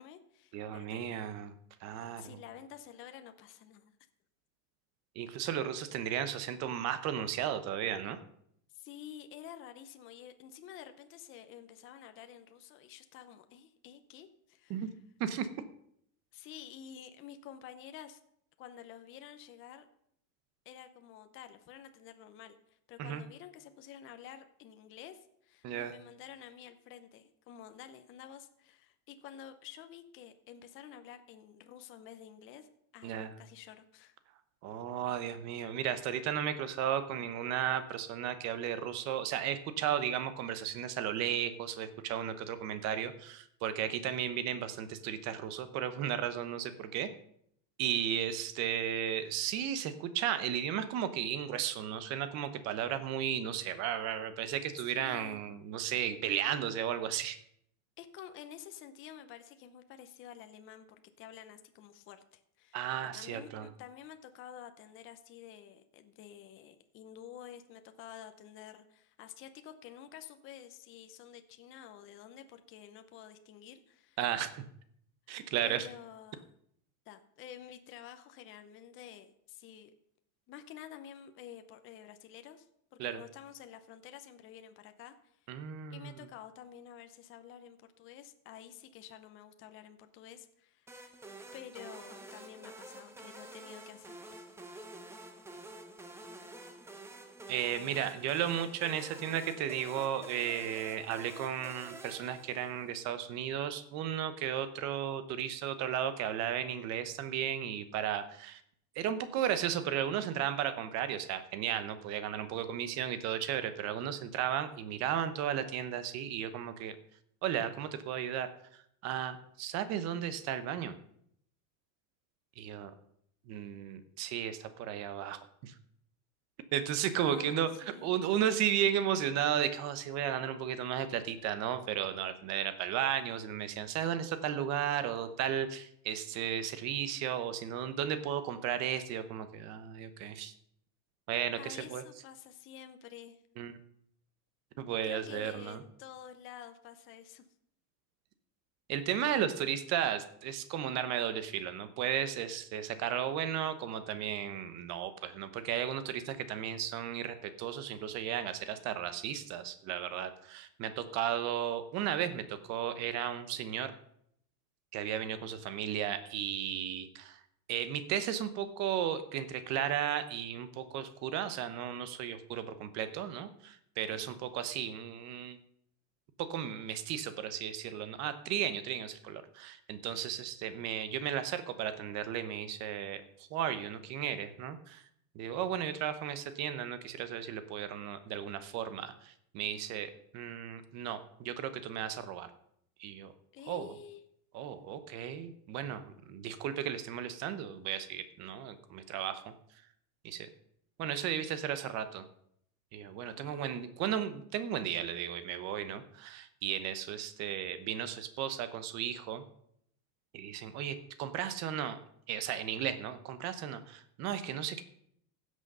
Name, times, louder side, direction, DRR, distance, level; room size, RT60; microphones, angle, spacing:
voice 1, 0.0-1.0 2.2-3.9 8.7-14.9 16.3-18.2 18.6-19.9 20.7-34.1 54.8-55.4 58.0-74.2 75.6-76.4 77.1-79.9 80.5-82.7 82.9-85.4 85.9-91.1 91.5-94.5 127.2-128.1 141.6-143.4 145.0-147.5 174.1-174.3 193.5-194.2 203.3-203.9, left 10 dB, 30° left, 8 dB, 0.7 m, -50 dB
voice 2, 0.5-1.5 1.8-2.2 5.2-8.2 14.7-14.9 15.2-15.5 23.0-23.2 25.6-25.9 33.0-33.3 34.6-47.1 47.8-57.4 62.7-63.7 74.2-74.6 75.3-75.9 83.0-83.2 85.5-86.1 97.5-108.6 109.0-117.0 117.4-118.5 119.0-120.9 122.6-122.9 123.5-125.7 126.7-127.7 128.0-140.5 141.3-142.0 143.6-143.7 144.8-145.8 148.9-163.9 164.9-167.4 167.7-175.6 176.4-185.0 185.3-192.5 193.0-193.3 193.7-193.9 194.5-199.5 200.2-200.5 201.0-202.3 202.9-209.4 210.3-212.0 212.3-214.8, right 10 dB, 40° right, 12 dB, 0.9 m, -34 dB
sound 1, 90.9-103.1, right 2 dB, 5° right, 0.7 m, -49 dB
16.0 x 6.4 x 5.4 m, 0.70 s
cardioid pair, 165°, 41 cm